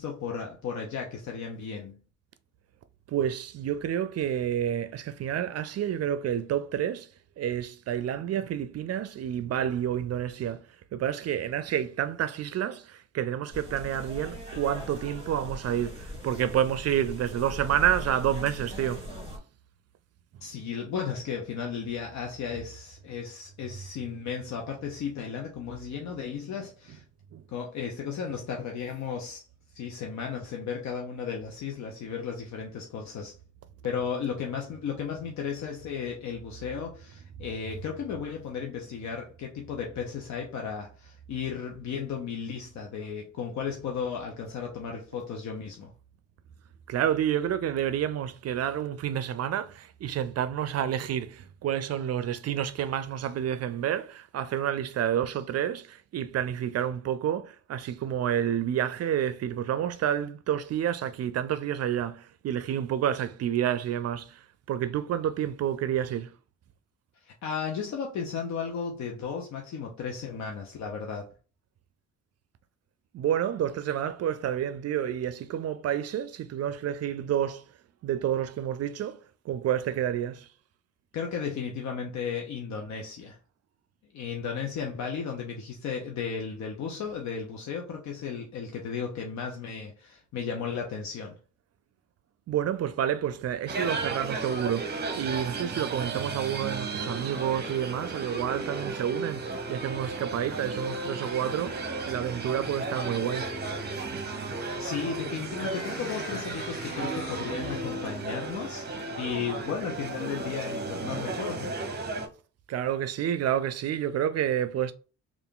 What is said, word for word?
por, por allá que estarían bien? Pues yo creo que... Es que al final Asia, yo creo que el top tres es Tailandia, Filipinas y Bali o Indonesia. Lo que pasa es que en Asia hay tantas islas que tenemos que planear bien cuánto tiempo vamos a ir. Porque podemos ir desde dos semanas a dos meses, tío. Sí, bueno, es que al final del día Asia es, es, es inmenso. Aparte sí, Tailandia como es lleno de islas, este, o sea, nos tardaríamos... Sí, semanas en ver cada una de las islas y ver las diferentes cosas. Pero lo que más, lo que más me interesa es eh, el buceo. Eh, creo que me voy a poner a investigar qué tipo de peces hay para ir viendo mi lista de con cuáles puedo alcanzar a tomar fotos yo mismo. Claro, tío, yo creo que deberíamos quedar un fin de semana y sentarnos a elegir cuáles son los destinos que más nos apetecen ver, hacer una lista de dos o tres y planificar un poco, así como el viaje, de decir, pues vamos tantos días aquí, tantos días allá, y elegir un poco las actividades y demás. Porque tú, ¿cuánto tiempo querías ir? Ah, yo estaba pensando algo de dos, máximo tres semanas, la verdad. Bueno, dos o tres semanas puede estar bien, tío. Y así como países, si tuviéramos que elegir dos de todos los que hemos dicho, ¿con cuáles te quedarías? Creo que definitivamente Indonesia. Indonesia en Bali, donde me dijiste del, del buzo, del buceo, creo que es el, el que te digo que más me, me llamó la atención. Bueno, pues vale, pues eso lo cerramos seguro. Y no sé si lo comentamos a alguno de nuestros amigos y demás, o igual también se unen y hacemos una escapadita y somos tres o cuatro, y la aventura puede estar muy buena. Sí, definitivamente tengo dos tres amigos que creo que podrían acompañarnos y bueno, al final del día no mejor. Claro que sí, claro que sí, yo creo que pues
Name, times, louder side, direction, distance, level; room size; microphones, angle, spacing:
voice 1, 0.0-2.0 20.4-27.0 27.5-29.5 29.7-33.3 33.8-45.9 67.2-71.3 81.1-83.4 84.1-91.4 104.8-111.8, left 6 dB, 65° left, 0.8 m, -35 dB
voice 2, 3.1-7.1 7.4-10.6 10.9-19.1 27.3-27.4 46.9-66.3 73.1-77.6 78.0-79.2 79.5-80.5 92.5-103.5 104.1-104.2 112.7-114.9, right 10 dB, 55° right, 0.5 m, -29 dB
sound 1, 13.5-19.4, equal, 20° right, 1.7 m, -40 dB
sound 2, 93.7-112.3, right 3 dB, 35° right, 0.8 m, -34 dB
sound 3, 105.4-108.7, right 1 dB, 35° left, 1.9 m, -43 dB
3.3 x 2.5 x 3.7 m
cardioid pair, 90°, 30 cm